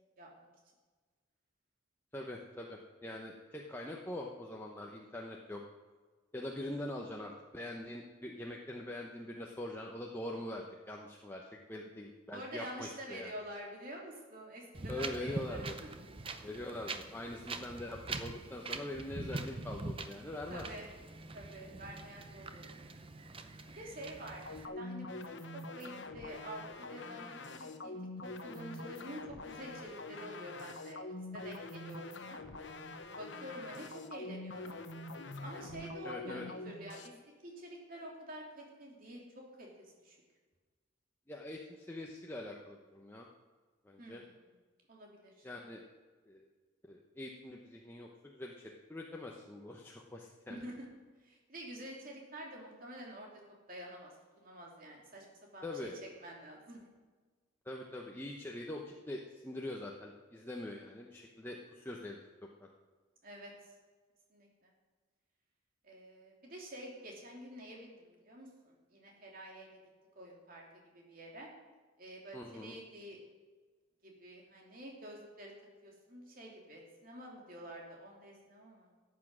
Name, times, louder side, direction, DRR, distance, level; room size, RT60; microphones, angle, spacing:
voice 1, 0.2-0.5 12.3-15.9 20.5-20.9 21.3-22.8 23.7-25.2 25.5-27.9 28.2-31.0 31.3-32.4 33.2-34.7 35.4-40.2 44.0-44.4 44.9-45.5 50.5-50.9 51.2-53.3 53.7-55.9 56.2-56.8 63.2-63.5 64.3-64.7 65.8-69.8 70.1-70.6 70.9-71.5 72.0-73.2 74.0-75.5 75.8-78.9, right 1 dB, 45° right, -1 dB, 2.9 m, -48 dB
voice 2, 2.1-5.6 6.3-13.3 14.9-15.8 16.4-20.7 36.0-36.5 41.3-43.3 43.8-44.2 45.4-45.8 46.3-46.4 46.9-50.6 55.6-56.0 57.7-62.2 62.6-62.7 72.3-72.7, left 1 dB, 10° left, -1 dB, 0.9 m, -43 dB
Wind, 14.7-24.7, right 3 dB, 25° right, 0.6 m, -44 dB
sound 1, 24.5-37.1, left 2 dB, 65° left, 0.9 m, -45 dB
14.0 x 8.5 x 6.1 m, 1.4 s
head